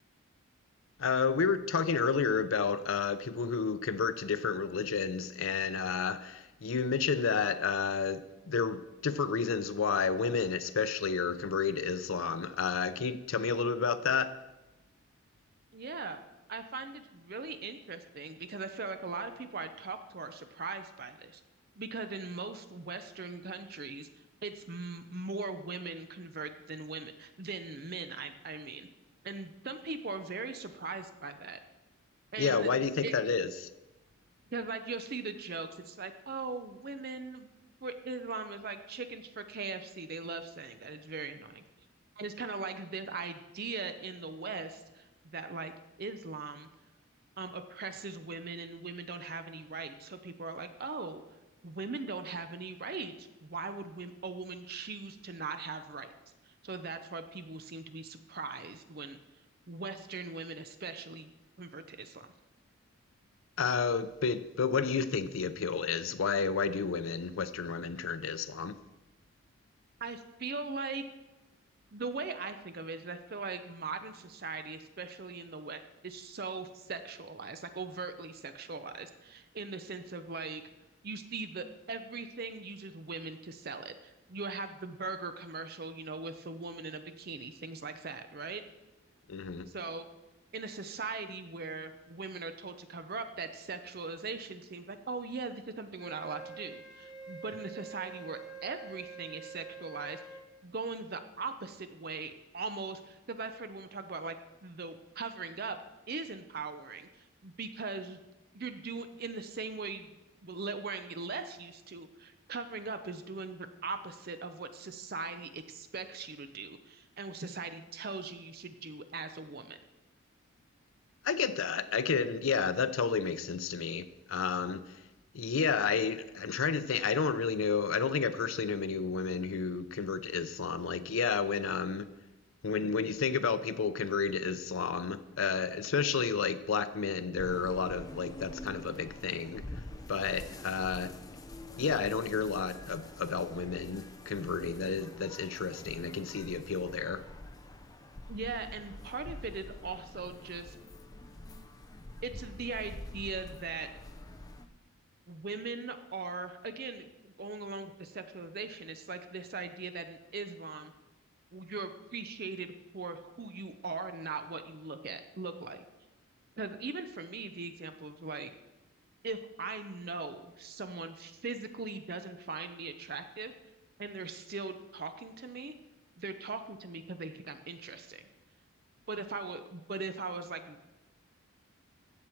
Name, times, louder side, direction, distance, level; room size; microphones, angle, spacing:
voice 1, 1.0-14.4 32.4-33.7 63.6-68.8 89.3-89.7 121.2-124.8 125.3-132.1 132.6-139.6 140.1-141.1 141.8-147.2, left 5 dB, 80° left, 0.5 m, -31 dB
voice 2, 15.7-16.2 16.5-21.4 21.8-28.9 29.2-31.6 32.3-32.7 33.0-33.1 34.5-37.5 37.8-41.6 42.2-45.7 46.0-46.7 47.4-51.2 51.6-56.1 56.4-59.2 59.7-61.3 61.6-62.3 70.0-71.1 71.9-80.6 81.0-88.6 89.7-90.1 90.5-104.4 104.6-105.8 106.1-108.2 108.5-110.1 110.4-119.8 148.3-150.8 152.2-153.9 155.3-160.9 161.5-165.8 166.6-168.5 169.2-173.5 174.0-175.7 176.2-178.3 179.1-180.8, right 4 dB, 45° right, 0.6 m, -40 dB
Wind instrument woodwind instrument, 96.0-100.4, right 5 dB, ahead, 1.2 m, -47 dB
sound 1, 137.4-154.7, left 1 dB, 15° left, 0.5 m, -47 dB
16.0 x 7.4 x 4.5 m
head